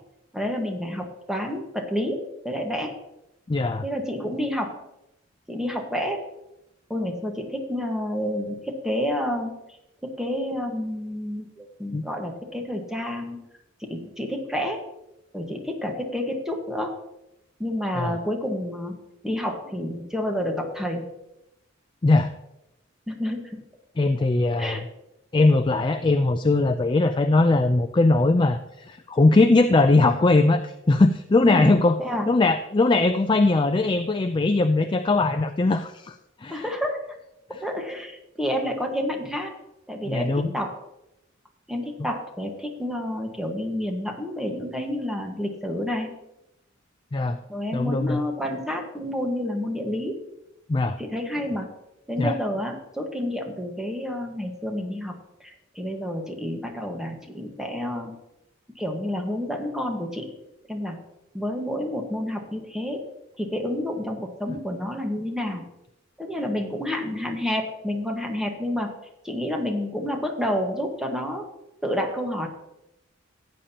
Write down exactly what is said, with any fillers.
Và đấy là mình phải học toán, vật lý với lại vẽ. Dạ. Thế là chị cũng đi học, chị đi học vẽ. Ôi ngày xưa chị thích uh, thiết kế uh, thiết kế um, gọi là thiết kế thời trang. Chị chị thích vẽ, rồi chị thích cả thiết kế kiến trúc nữa. Nhưng mà dạ. cuối cùng uh, đi học thì chưa bao giờ được gặp thầy. Dạ. Em thì uh, em ngược lại á, em hồi xưa là vẽ là phải nói là một cái nỗi mà khủng khiếp nhất đời đi học của em á. lúc nào em cũng à? lúc nào lúc nào em cũng phải nhờ đứa em của em vẽ giùm để cho có bài đọc trên lớp. Thì em lại có thế mạnh khác, tại vì dạ, em đúng. thích đọc, em thích đọc và em thích uh, kiểu như nghiền ngẫm về những cái như là lịch sử này. Dạ, rồi em đúng, muốn đúng, đúng. quan sát những môn như là môn địa lý. Dạ. Chị thấy hay mà. Đến dạ. bây giờ á, rút kinh nghiệm từ cái uh, ngày xưa mình đi học, thì bây giờ chị bắt đầu là chị sẽ uh, kiểu như là hướng dẫn con của chị xem là với mỗi một môn học như thế thì cái ứng dụng trong cuộc sống của nó là như thế nào. Tất nhiên là mình cũng hạn hạn hẹp, mình còn hạn hẹp, nhưng mà chị nghĩ là mình cũng là bước đầu giúp cho nó tự đặt câu hỏi.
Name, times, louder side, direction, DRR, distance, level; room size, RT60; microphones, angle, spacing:
voice 1, 0.3-2.2 2.4-2.9 3.8-4.7 5.5-6.2 6.9-9.5 10.0-13.4 13.8-14.8 15.3-16.9 17.6-19.0 19.2-21.1 23.1-23.6 24.6-24.8 31.4-31.7 32.0-32.3 36.5-37.0 37.5-39.5 39.9-40.8 41.7-46.1 47.5-50.2 51.0-51.7 52.1-55.1 55.4-58.1 58.8-60.3 60.7-61.0 61.3-63.0 63.4-65.6 66.2-68.9 69.2-71.5 71.8-72.5, left 1 dB, 5° right, 2 dB, 1.3 m, -29 dB
voice 2, 3.5-3.8 11.9-12.0 17.9-18.2 22.0-22.3 24.0-24.8 25.3-32.0 32.3-36.2 36.4-36.7 40.1-40.5 47.1-47.4 47.7-48.2 50.7-51.0 52.2-52.3, left 2 dB, 25° left, 7 dB, 0.4 m, -20 dB
16.0 x 8.7 x 2.9 m, 0.89 s
head